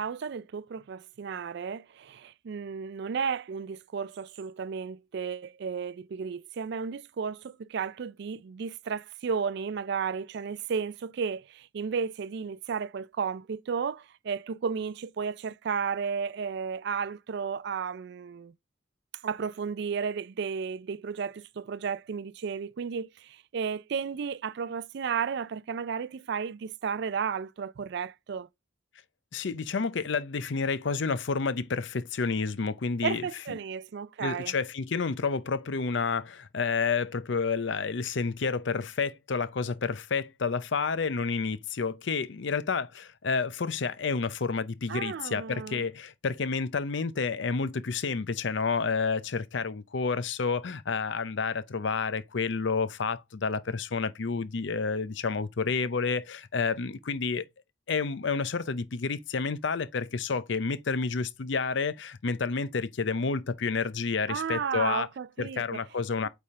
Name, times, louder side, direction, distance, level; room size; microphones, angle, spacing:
voice 1, 0.0-18.5 19.2-28.5 33.0-34.6 44.9-45.8 64.3-65.8, right 6 dB, 55° right, 0.3 m, -33 dB
voice 2, 29.3-33.2 34.2-57.5 57.9-65.1 65.4-66.3, left 5 dB, 60° left, 0.6 m, -30 dB
8.6 x 3.5 x 3.6 m
head